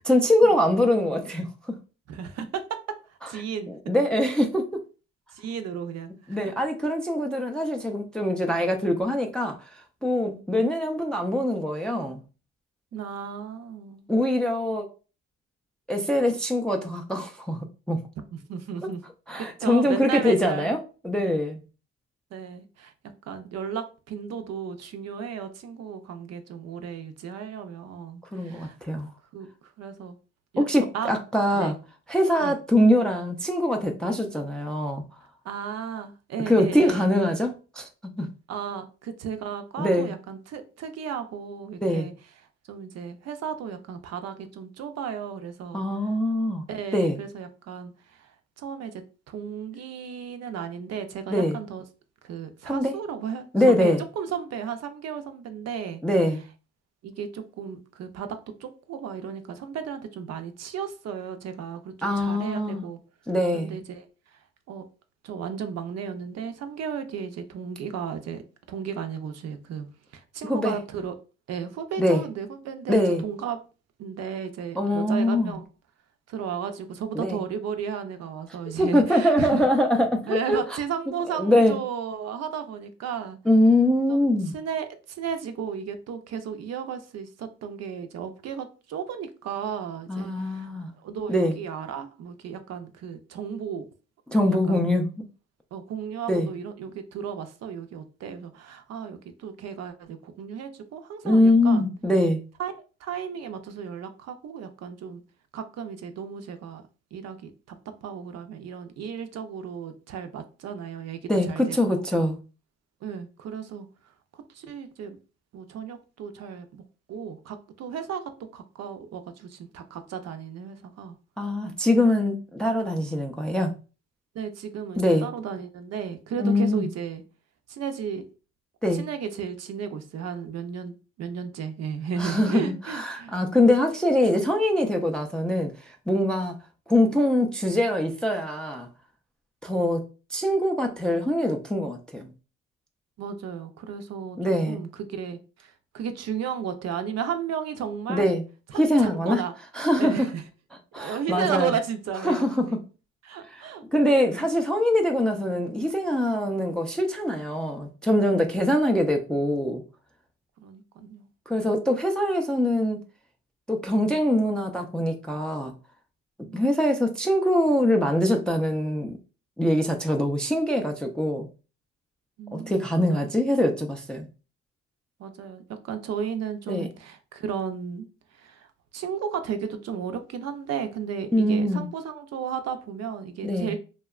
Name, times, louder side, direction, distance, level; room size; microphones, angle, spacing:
voice 1, 0.1-1.8 3.9-4.8 6.3-9.6 10.0-12.2 14.1-14.9 15.9-18.0 19.3-20.8 21.0-21.6 28.3-29.1 30.6-31.7 32.1-35.0 36.5-38.3 39.8-40.1 41.8-42.1 45.7-46.6 46.9-47.2 51.3-51.6 52.7-52.9 53.5-54.0 56.0-56.4 62.0-62.9 63.3-63.8 70.4-70.8 72.0-72.2 72.9-73.2 74.8-75.6 77.1-77.4 78.8-80.6 81.4-81.8 83.5-84.5 90.1-90.9 91.3-91.6 94.3-95.3 96.3-96.5 101.2-102.4 111.3-112.4 121.4-123.7 125.0-125.3 126.4-126.9 128.8-129.0 132.2-135.7 136.1-136.5 136.9-138.9 139.6-140.0 140.3-142.3 144.4-144.8 148.1-148.4 148.8-149.4 149.8-150.3 150.9-151.7 152.2-152.8 153.5-153.6 153.9-159.8 161.5-163.0 163.7-165.7 166.5-169.2 169.6-171.5 172.5-174.3 176.7-176.9 181.3-181.9 183.4-183.7, left 1 dB, 5° left, 0.3 m, -23 dB
voice 2, 2.1-3.7 5.3-6.5 12.9-14.1 18.3-19.0 19.4-20.7 22.3-22.9 23.2-28.8 29.3-30.2 30.5-30.6 30.9-31.1 31.5-31.8 32.4-32.6 35.4-37.1 38.5-42.1 42.7-45.8 46.7-48.3 48.6-51.8 52.2-56.0 57.0-63.0 63.5-64.1 64.7-64.8 65.2-68.4 68.7-71.1 71.5-73.6 74.0-75.7 76.3-79.7 80.3-83.4 84.1-84.2 84.5-90.7 91.0-93.9 94.7-94.9 95.7-101.9 102.6-105.2 105.5-106.8 107.1-112.0 113.0-113.9 114.5-115.2 115.5-116.8 117.1-121.2 124.3-127.2 127.7-128.2 128.9-133.3 143.2-148.3 148.7-149.5 150.0-150.4 151.0-152.8 153.2-153.8 154.3-154.6 160.6-161.3 166.5-166.8 172.4-172.8 173.1-173.2 175.2-178.1 178.3-178.7 178.9-183.8, right 7 dB, 60° right, 0.5 m, -34 dB
2.7 x 2.1 x 2.3 m
cardioid pair, 90°, 30 cm